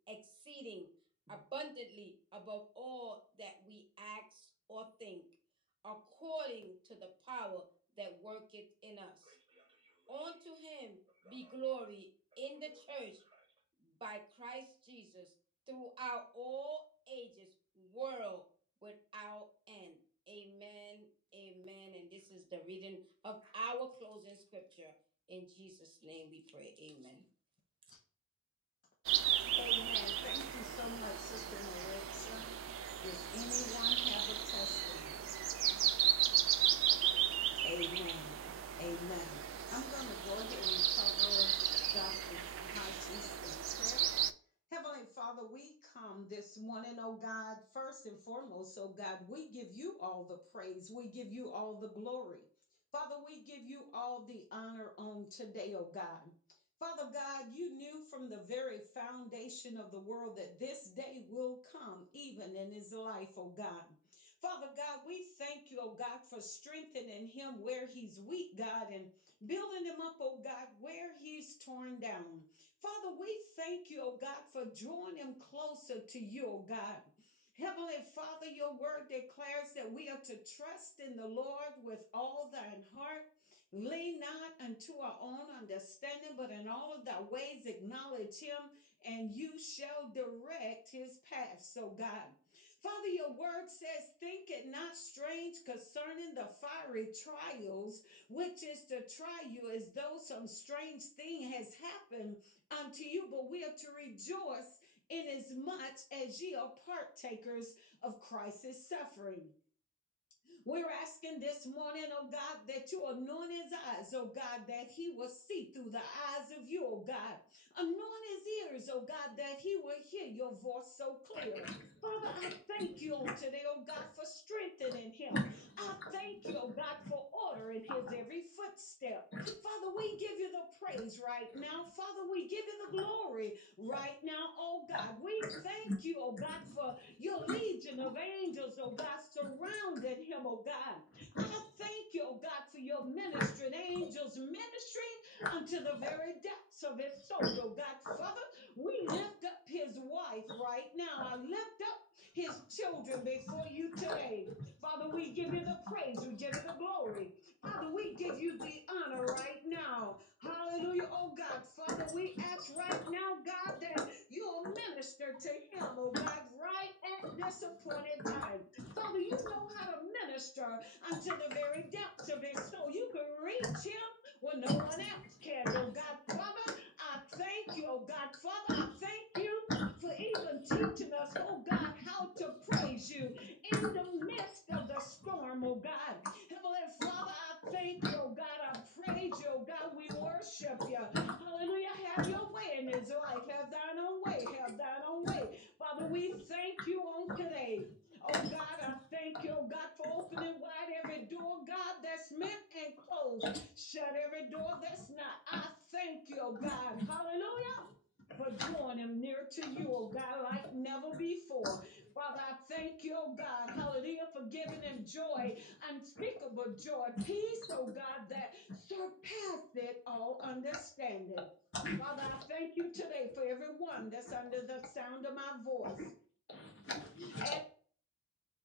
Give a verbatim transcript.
exceeding abundantly above all that we ask or think, according to the power that worketh in us. Unto him be glory in the church by Christ Jesus throughout all ages, world without end. Amen, amen. And this is the reading of our closing scripture. In Jesus' name we pray. Amen. Amen. Thank you so much, Sister Maritza. Does anyone have a testimony? Amen. Amen. I'm going to go ahead and cover Doctor Hodges' prayer. Heavenly Father, we come this morning, oh God, first and foremost, oh God, we give you all the praise. We give you all the glory. Father, we give you all the honor on today, oh God. Father God, you knew from the very foundation of the world that this day will come, even in his life, oh God. Father God, we thank you, oh God, for strengthening him where he's weak, God, and building him up, oh God, where he's torn down. Father, we thank you, oh God, for drawing him closer to you, oh God. Heavenly Father, your word declares that we are to trust in the Lord with all thine heart. Lean not unto our own understanding, but in all of thy ways acknowledge him, and you shall direct his path. So God, Father, your word says, think it not strange concerning the fiery trials, which is to try you as though some strange thing has happened unto you, but we are to rejoice inasmuch as ye are partakers of Christ's suffering. We're asking this morning, oh God, that you anoint his eyes, oh God, that he will see through the eyes of you, oh God. Anoint his ears, oh God, that he will hear your voice so clear. Father, I thank you on today, oh God, for strengthening him. I thank you, oh God, for ordering his every footstep. Father, we give you the praise right now. Father, we give you the glory right now, oh God. We thank you, oh God, for your legion of angels, oh God, surrounding him, oh God. I thank you, oh God, for your ministering angels ministering unto the very depths of his soul, oh God. Father, we lift up his wife right now. I lift up his children before you today. Father, we give you the praise. We give you the glory. Father, we give you the honor right now. Hallelujah, oh God. Father, we ask right now, God, that you'll minister to him, oh God, right at this appointed time. Father, you know how to minister unto the very depths of his soul. You can reach him when no one else can, oh God. Father, I thank you, oh God. Father, I thank you for even teaching us, oh God, how to praise you in the midst of the storm, oh God. Heavenly Father, I thank you, oh God. I praise you, oh God. We worship you. Hallelujah. Have your way in his life. Have thine own way. Have thine own way. Father, we thank you on today. Oh God, I thank you, oh God, for opening wide every door, God, that's meant, and close. Shut every door that's not. I thank you, oh God. Hallelujah. For drawing him near to you, oh God, like never before. Father, I thank you, oh God, hallelujah, for giving him joy, unspeakable joy, peace, oh God, that surpasseth all understanding. Father, I thank you today for everyone that's under the sound of my voice.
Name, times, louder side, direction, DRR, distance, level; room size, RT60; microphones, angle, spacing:
voice 1, 0.1-0.9 1.3-5.2 5.8-7.6 8.0-12.1 12.3-13.4 13.8-15.3 15.7-17.5 17.7-18.4 18.8-20.0 20.3-21.1 21.3-23.0 23.2-24.9 25.3-27.2, right 3 dB, 25° right, 4 dB, 0.8 m, -47 dB
sound 1, 29.1-44.3, right 12 dB, 85° right, 0.3 m, -35 dB
voice 2, 29.6-32.5 33.0-35.2 37.6-39.4 39.7-41.5 41.9-44.1 44.7-52.4 52.9-56.3 56.8-63.9 64.1-69.1 69.4-109.5 110.5-121.7 122.0-125.4 125.8-147.9 148.2-154.4 154.8-168.6 168.9-179.6 180.0-191.1 191.4-203.4 203.8-207.8 208.4-211.8 212.2-221.4 222.0-226.0 227.2-227.6, left 3 dB, 45° left, 1 dB, 0.5 m, -43 dB
voice 3, 121.3-121.8 122.2-122.8 123.2-123.3 123.9-124.0 124.9-125.0 125.3-126.1 126.4-126.5 127.9-128.2 129.3-129.5 132.9-133.1 134.9-135.0 135.4-136.0 136.5-136.6 137.5-137.6 139.0-139.1 141.3-141.6 143.3-143.4 145.4-145.5 146.0-146.1 147.4-147.6 148.0-148.2 149.1-149.2 151.2-151.3 153.1-153.2 153.9-154.1 155.5-155.7 157.6-157.8 158.2-158.4 159.2-159.3 161.5-161.6 161.9-162.0 162.9-163.0 163.7-164.0 164.6-164.7 166.1-166.3 167.2-167.5 167.9-168.5 168.8-168.9 169.4-169.5 171.1-171.2 172.2-172.3 172.5-172.7 173.7-173.8 174.6-175.1 175.6-175.8 176.3-176.4 176.7-176.8 177.7-177.8 178.7-178.9 179.3-179.4 179.7-179.9 180.3-180.9 181.3-181.4 181.7-181.9 182.7-182.9 183.4-183.9 184.7-184.8 187.6-188.1 189.1-189.2 190.2-190.3 190.8-191.4 192.2-192.3 192.9-193.0 193.2-193.3 195.2-195.4 196.0-196.4 197.3-197.4 198.3-198.5 199.3-199.4 200.3-200.4 203.4-203.6 206.6-207.1 208.3-208.8 211.1-211.2 211.6-211.8 213.7-213.8 214.7-214.8 215.3-215.5 217.1-217.3 220.4-220.5 221.7-222.4 225.8-226.1 226.5-227.6, left 1 dB, 65° left, 1 dB, 1.2 m, -40 dB
3.9 x 2.3 x 4.4 m, 0.42 s
head